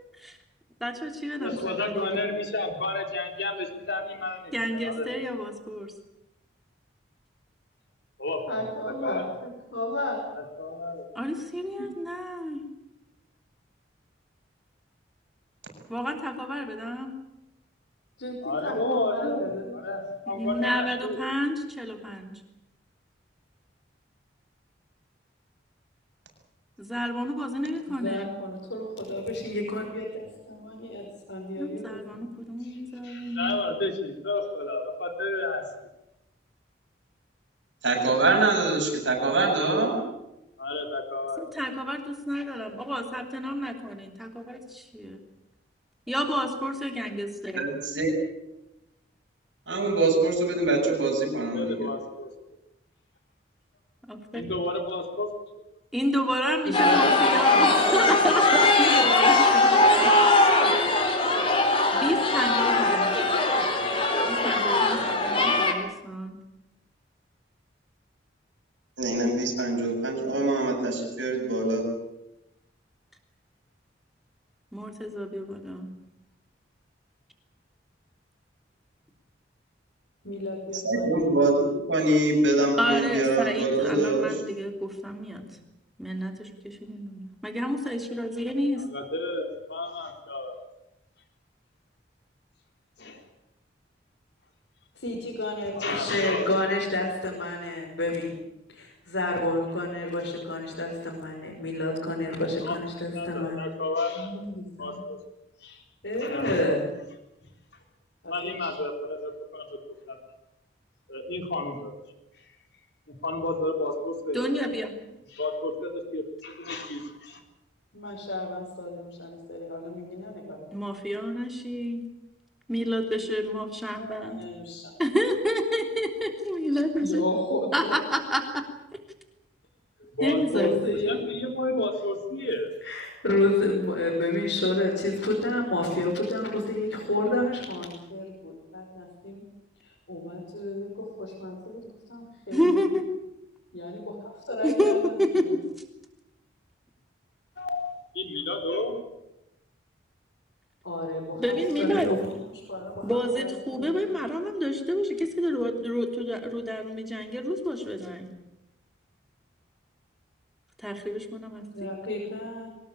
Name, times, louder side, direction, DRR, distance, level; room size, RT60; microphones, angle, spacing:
voice 1, 0.8-2.1 4.5-5.9 11.1-12.6 15.9-17.1 20.3-22.3 26.8-28.4 31.6-33.6 41.4-44.6 44.9-45.2 46.1-47.6 54.1-54.4 55.9-60.3 61.1-61.2 61.9-63.2 64.2-66.4 74.7-75.9 82.8-85.4 86.0-88.8 114.3-114.9 120.7-122.0 122.7-124.4 125.0-127.2 127.7-128.6 130.2-130.8 142.5-143.1 144.6-145.6 151.4-152.1 153.0-158.3 160.8-161.9, equal, ahead, 3 dB, 3.4 m, -29 dB
voice 2, 1.4-5.1 8.2-9.2 10.3-11.1 11.8-11.9 18.4-21.2 33.0-35.6 40.6-41.5 51.5-52.3 54.3-55.3 88.8-90.6 93.0-93.2 95.7-96.5 102.6-102.8 103.1-104.5 104.8-105.2 105.6-105.8 106.2-106.7 108.3-109.7 110.1-110.2 111.1-111.9 113.1-114.5 115.3-117.4 130.0-130.8 131.1-132.7 147.6-149.0, left 2 dB, 65° left, 4 dB, 3.9 m, -31 dB
voice 3, 8.5-10.2 18.2-18.3 18.6-19.7 27.9-32.3 56.6-58.1 80.2-81.4 95.0-98.4 98.7-103.7 104.2-105.0 106.0-106.9 108.2-108.3 108.6-108.7 117.9-120.6 123.9-124.9 127.0-128.0 130.5-131.2 132.8-139.4 140.1-142.8 143.7-145.5 150.8-154.2 161.7-162.7, left 2 dB, 85° left, -2 dB, 6.0 m, -31 dB
voice 4, 37.8-40.0 47.4-48.1 49.7-51.9 69.0-71.8 80.7-84.4, right 2 dB, 90° right, 2 dB, 7.6 m, -24 dB
sound 1, 56.7-65.7, left 2 dB, 30° left, 3.8 m, -21 dB
24.0 x 19.5 x 8.7 m, 0.91 s
head